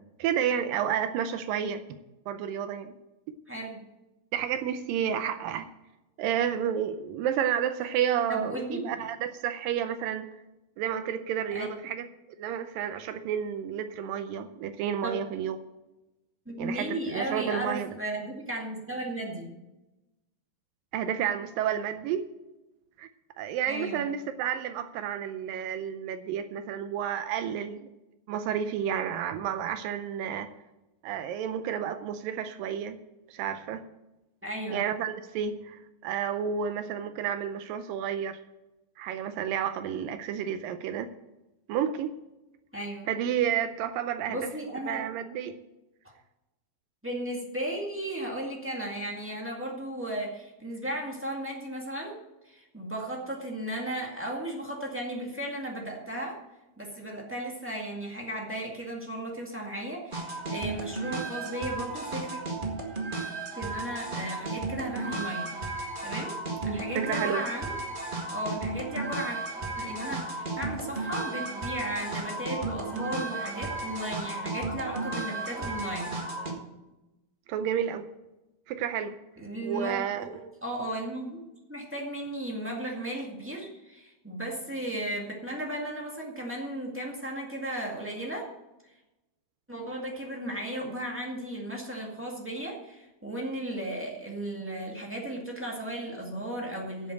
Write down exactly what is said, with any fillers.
كده يعني، او اتمشى شويه، برضو رياضه يعني. حلو. دي حاجات نفسي احققها. آه، مثلا عادات صحيه، طب في بقى قولي. اهداف صحيه مثلا، زي ما قلت لك كده الرياضه، في حاجات ان انا مثلا اشرب اتنين لتر ميه، لترين ميه في طب اليوم. يعني حته يهمني شرب قوي الميه اعرف ده. اهدافك على المستوى المادي. اهدافي على المستوى المادي، يعني مثلا ايوه. نفسي اتعلم اكتر عن ال- الماديات مثلا، واقلل مصاريفي يعني، ع- عشان آه، ممكن ابقى مسرفة شوية، مش عارفة. يعني ايوه. مثلا نفسي، آه، ومثلا ممكن اعمل مشروع صغير، حاجة مثلا ليها علاقة بالاكسسوارز او كده، ممكن. ايوه. فدي آه، تعتبر اهداف بصي ما- انا مادية. بالنسبه لي هقول لك انا يعني انا برضو آه، بالنسبه لي على المستوى المادي مثلا بخطط ان انا او مش بخطط يعني بالفعل انا بداتها. بس بداتها لسه يعني حاجه على الضيق كده ان شاء الله توسع معايا. آه، مشروع خاص بيا برضو فكره ان انا آه، حاجات كده هبيعها اونلاين. تمام. الحاجات فكرة دي عباره حلوة. عن اه الحاجات دي عباره عن ان انا هعمل صفحه بتبيع نباتات وازهار وحاجات اونلاين يعني حاجات لها علاقه بالنباتات اونلاين. طب جميل اوي، فكرة حلوة. و الموضوع اه اه الموضوع مش محتاج مني مبلغ مالي كبير. بس آه، بتمنى بقى ان انا مثلا كمان كام سنة كده قليلة الموضوع ده كبر معايا وبقى عندي المشتل الخاص بيا. وان ال ال الحاجات اللي بتطلع سواء الازهار او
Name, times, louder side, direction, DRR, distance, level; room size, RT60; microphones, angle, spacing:
voice 1, 0.2-1.8 2.3-2.9 4.3-5.7 6.2-10.3 10.8-12.1 12.4-15.6 16.6-17.9 20.9-22.3 23.0-23.1 23.4-27.8 28.3-30.5 31.0-33.0 33.3-33.8 34.7-38.4 39.0-41.1 41.7-42.1 43.1-44.5 44.9-45.6 66.7-67.4 77.5-78.1 78.7-79.2 79.6-80.3, right 9 dB, 80° right, 10 dB, 2.2 m, -31 dB
voice 2, 3.5-3.8 8.3-8.9 11.5-11.7 15.0-15.2 16.4-19.5 23.7-24.1 34.4-34.8 42.7-43.1 44.3-45.0 47.0-52.2 52.4-56.4 56.8-62.4 63.5-65.5 66.0-66.4 66.6-67.7 68.3-69.4 69.8-76.2 79.4-81.4 81.7-88.5 88.8-88.9 89.7-97.1, right 1 dB, 15° right, -2 dB, 0.5 m, -35 dB
sound 1, 60.1-76.5, right 2 dB, 65° right, 0.5 m, -34 dB
10.0 x 7.7 x 7.7 m, 1.0 s
omnidirectional pair, 4.2 m